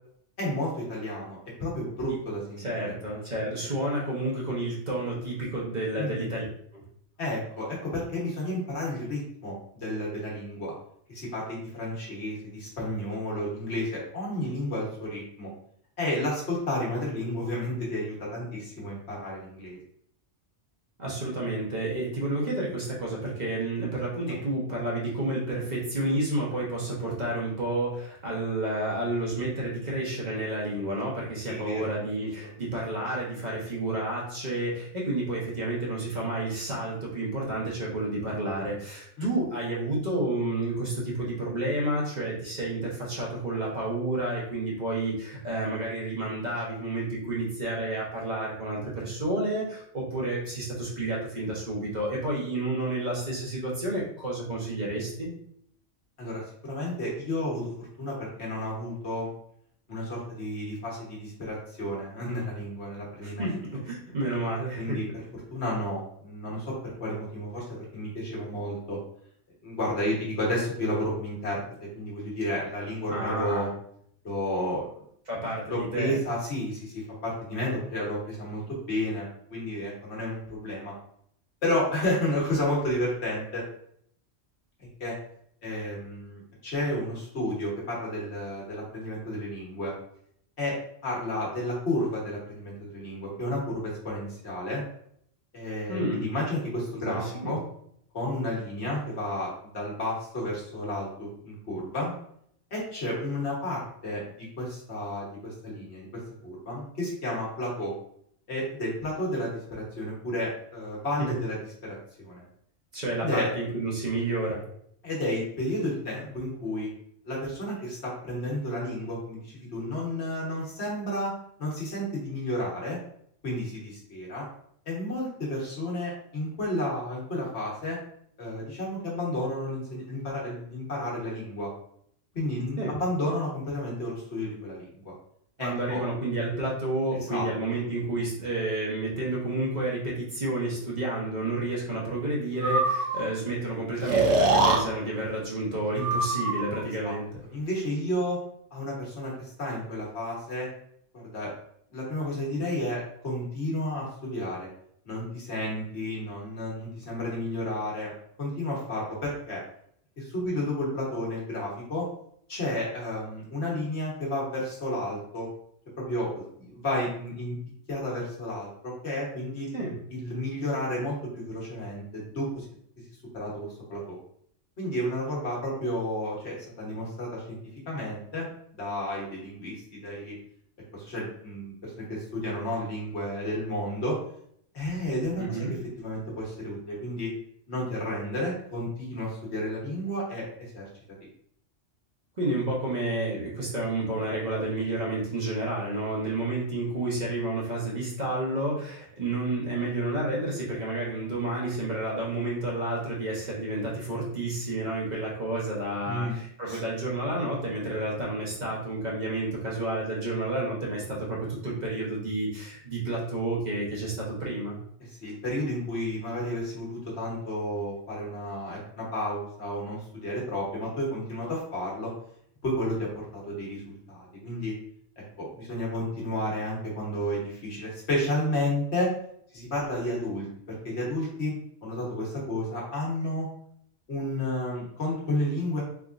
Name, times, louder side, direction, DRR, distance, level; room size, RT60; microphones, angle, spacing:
voice 1, 0.4-2.9 6.0-6.3 7.2-10.7 11.1-15.5 16.0-19.8 24.3-24.4 31.5-31.8 32.2-32.3 39.2-39.3 56.2-57.7 58.0-59.3 59.9-63.6 64.8-65.0 65.5-69.0 69.6-73.7 74.2-75.0 75.7-80.9 81.6-83.7 85.0-85.2 85.6-89.9 90.6-90.8 91.0-94.8 95.5-97.6 98.1-102.1 102.7-106.1 106.4-107.9 108.5-111.6 111.8-112.4 113.2-113.5 115.0-116.9 117.2-121.3 121.6-123.0 123.4-124.4 124.9-128.0 128.4-131.7 132.3-135.1 135.6-136.0 137.3-137.5 144.5-144.9 147.0-147.1 147.5-148.4 148.7-150.7 151.1-151.5 151.9-154.7 155.0-158.1 158.4-159.6 160.2-162.1 162.5-165.5 166.0-167.6 167.9-169.7 170.1-172.6 173.3-174.2 174.8-177.6 177.9-178.5 178.7-180.3 180.9-184.2 184.7-187.3 187.7-190.5 190.7-190.8 206.0-206.4 206.7-206.8 215.1-222.1 222.6-224.7 225.2-229.1 229.5-231.5 231.8-233.5 234.1-235.8, left 1 dB, 65° left, -5 dB, 1.5 m, -32 dB
voice 2, 2.6-6.4 6.7-6.8 21.0-55.3 63.2-65.0 73.1-73.7 75.3-76.2 95.9-96.2 97.1-97.5 112.9-114.6 132.8-132.9 135.6-147.3 169.7-169.9 185.4-185.7 192.4-214.8, right 2 dB, 40° right, -4 dB, 1.1 m, -30 dB
Breathing, 142.6-143.3 144.1-144.8 146.0-146.8, right 2 dB, 75° right, 1.0 m, -24 dB
3.5 x 3.5 x 2.5 m, 0.67 s
omnidirectional pair, 1.2 m